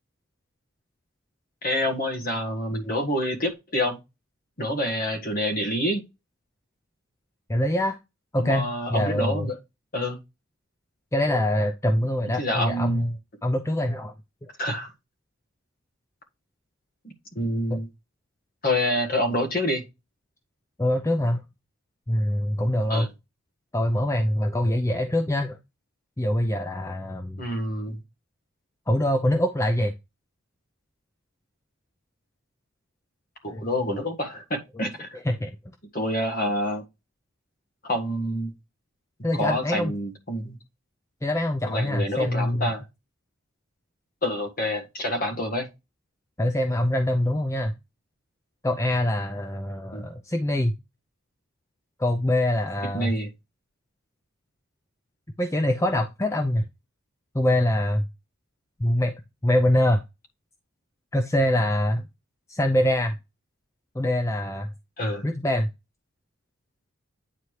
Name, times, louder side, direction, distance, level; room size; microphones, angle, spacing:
voice 1, 1.6-4.0 4.6-6.0 8.4-9.6 9.9-10.2 12.0-12.1 12.4-13.0 14.6-14.9 17.3-17.9 18.6-19.8 22.9-23.1 27.4-28.0 33.4-35.1 35.9-36.8 37.8-38.5 39.3-40.6 41.6-42.8 44.2-45.7 49.9-50.0 52.9-53.3 65.0-65.2, left 1 dB, 40° left, 1.6 m, -27 dB
voice 2, 7.5-8.0 8.3-9.5 11.1-14.1 14.4-14.5 17.7-17.8 20.8-21.4 22.1-23.1 23.7-25.6 26.2-27.4 28.9-29.9 33.5-33.7 35.2-35.6 39.2-39.9 41.2-42.7 46.4-47.7 48.6-50.8 52.0-53.1 55.4-56.6 57.3-58.0 58.8-59.1 59.4-60.0 61.1-62.0 62.5-63.2 63.9-64.7 65.2-65.7, left 1 dB, 15° left, 0.5 m, -24 dB
9.3 x 4.2 x 3.2 m
head